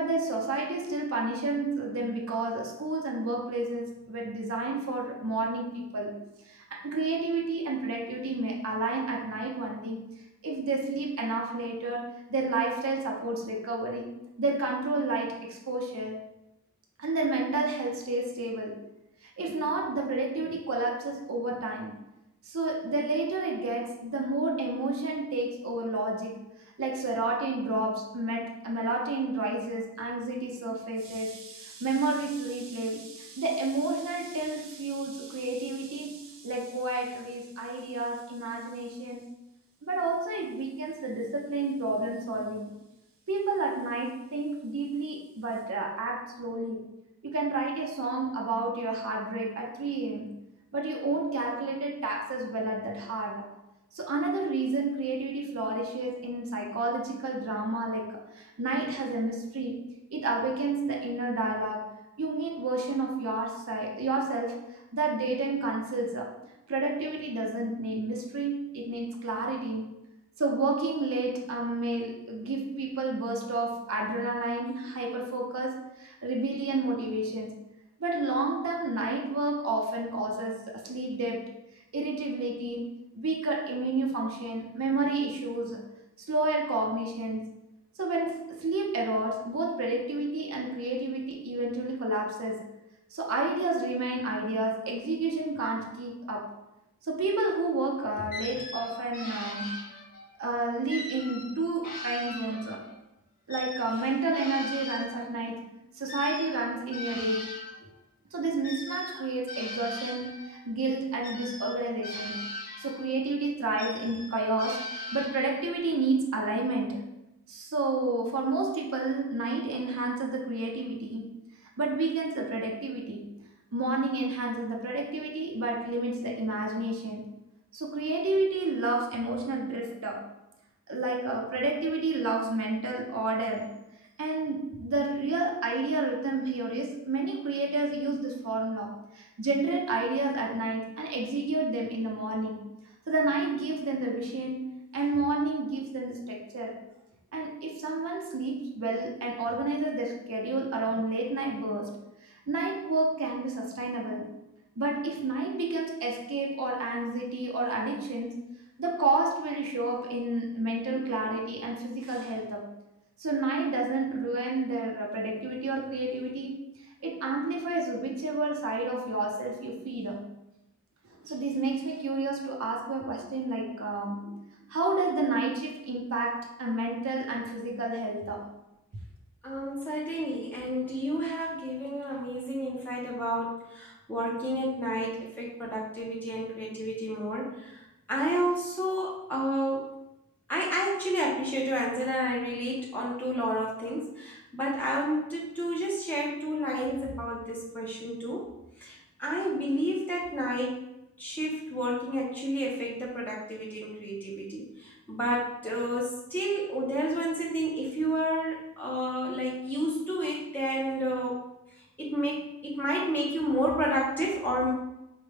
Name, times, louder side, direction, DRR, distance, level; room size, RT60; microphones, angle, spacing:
voice 1, 0.0-10.0 10.4-14.1 14.4-16.2 17.0-18.8 19.2-21.9 22.5-26.4 26.8-39.3 39.8-42.7 43.3-46.8 47.2-50.4 50.7-53.5 53.9-59.8 60.1-61.9 62.2-64.6 64.9-66.3 66.7-69.8 70.4-77.5 78.0-81.4 81.9-85.8 86.3-87.5 88.0-92.6 93.1-96.5 97.1-99.9 100.4-102.9 103.5-105.6 106.0-107.5 108.3-114.8 115.1-117.1 117.5-121.3 121.8-123.4 123.7-127.2 127.7-130.3 130.9-133.7 134.2-142.6 143.1-144.6 144.9-146.8 147.3-152.0 152.5-154.3 154.8-158.4 158.8-162.7 163.2-166.5 167.0-170.2 171.0-174.4 174.7-178.5, right 2 dB, 70° right, 0 dB, 0.7 m, -30 dB
sound 1, 98.3-100.3 100.9-103.0 103.5-107.8 108.6-110.6 111.2-113.2 113.8-115.8, left 2 dB, 40° left, 0.6 m, -40 dB
voice 2, 179.4-187.8 188.1-189.9 190.5-198.5 198.8-200.8 201.2-211.4 212.0-214.7, equal, 10° left, -4 dB, 0.7 m, -31 dB
4.4 x 2.1 x 3.3 m, 0.89 s
head